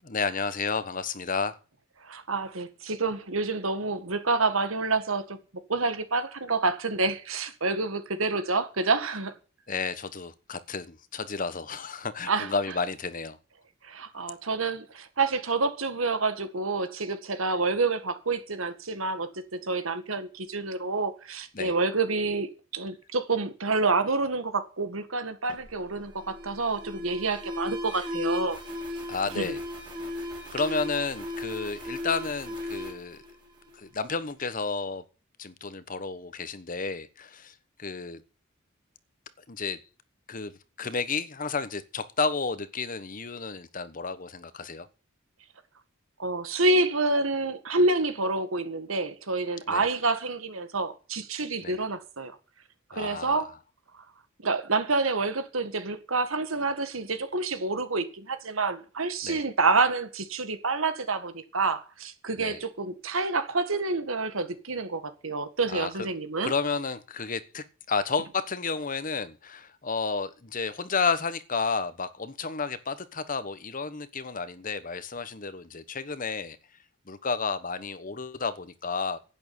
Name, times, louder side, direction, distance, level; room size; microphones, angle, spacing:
voice 1, 0.0-1.6 9.7-13.4 21.5-21.7 29.1-29.6 30.2-33.2 33.7-35.0 35.4-37.5 37.8-38.2 39.5-39.8 40.3-44.9 49.7-49.8 51.6-51.8 52.9-53.4 59.2-59.4 62.4-62.6 65.7-65.9 66.4-76.6 77.1-79.2, left 4 dB, 40° left, 1.2 m, -31 dB
voice 2, 2.0-5.4 5.7-9.3 12.3-12.5 13.8-28.6 29.4-29.5 46.2-52.4 52.9-53.5 54.4-66.5, right 3 dB, 85° right, 1.8 m, -28 dB
Alarm, 25.5-34.1, left 1 dB, 20° right, 3.3 m, -36 dB
11.0 x 9.0 x 8.9 m
head